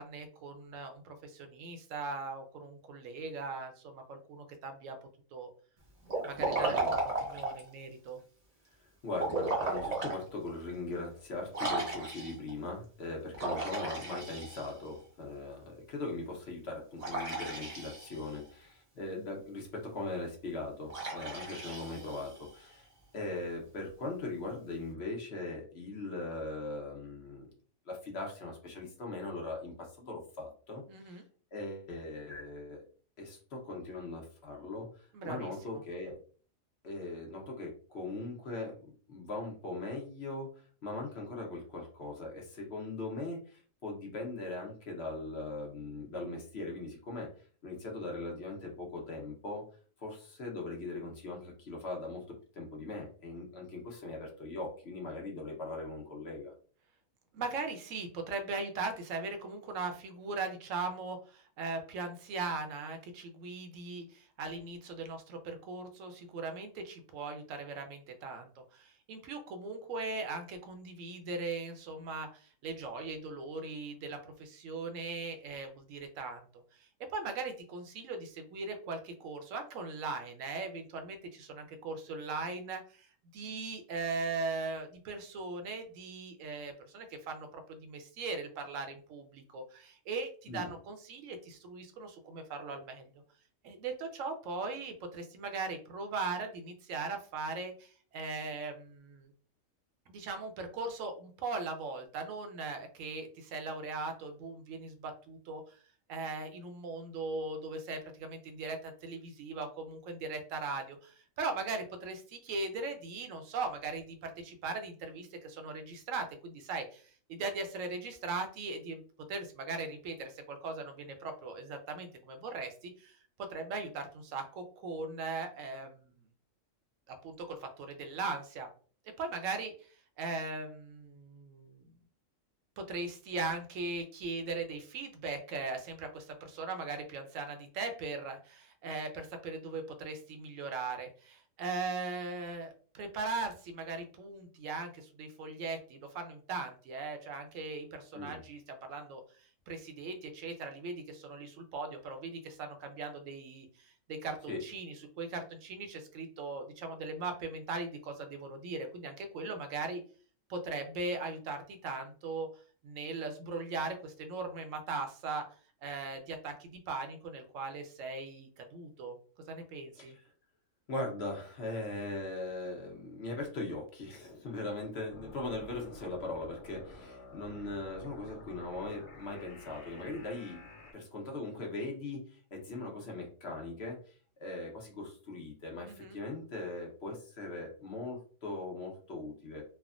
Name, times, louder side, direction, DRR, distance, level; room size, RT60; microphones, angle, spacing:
voice 1, 0.0-5.0 5.3-5.5 6.2-8.2 30.9-31.2 35.1-35.5 57.3-83.1 83.3-93.1 93.6-99.3 100.1-105.8 106.1-119.0 119.3-123.2 123.5-126.2 127.1-128.7 129.2-131.9 132.8-160.0 160.5-162.5 162.8-165.4 165.8-169.2 169.5-170.1 185.8-186.2, right 3 dB, 75° right, 6 dB, 0.9 m, -39 dB
Liquid, 6.1-7.7 9.1-10.2 10.7-10.8 11.5-12.5 13.3-15.0 17.0-18.4 20.9-22.5, right 2 dB, 40° right, 0.7 m, -34 dB
voice 2, 6.6-7.0 9.0-22.9 23.1-27.5 27.9-31.2 31.5-32.8 33.2-36.1 36.8-40.5 40.8-47.3 47.6-49.6 50.0-52.2 52.5-56.5 90.5-90.7 148.1-148.4 154.5-154.6 170.0-170.2 170.9-180.7 180.9-184.1 184.4-189.6, left 2 dB, 55° left, 0 dB, 1.0 m, -40 dB
sound 1, 175.1-180.9, left 2 dB, 80° left, 1.3 m, -51 dB
3.3 x 2.1 x 2.4 m, 0.42 s
omnidirectional pair, 1.4 m